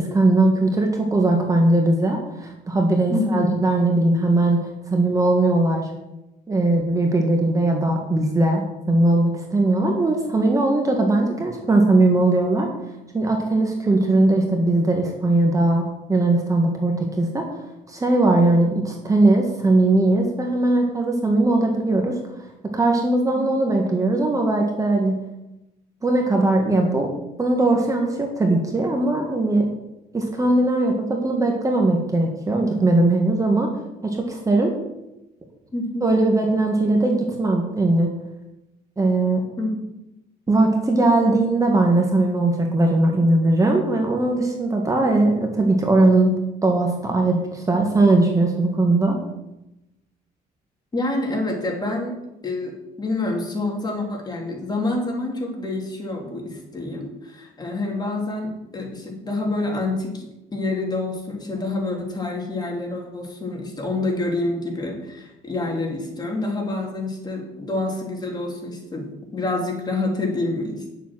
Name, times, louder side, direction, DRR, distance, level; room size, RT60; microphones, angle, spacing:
voice 1, 0.0-5.9 6.5-12.7 13.1-17.6 17.9-22.2 22.7-25.2 26.0-27.1 27.4-29.7 30.1-33.7 34.0-34.8 36.0-38.1 39.0-39.4 40.5-46.3 46.6-49.2, right 2 dB, 20° right, 2 dB, 1.7 m, -19 dB
voice 2, 3.1-3.5 9.8-9.9 35.7-36.0 39.6-39.7 50.9-52.2 52.4-69.1 69.3-70.9, left 2 dB, 25° left, 1 dB, 3.0 m, -27 dB
9.9 x 7.5 x 6.3 m, 0.92 s
cardioid pair, 110°, 17 cm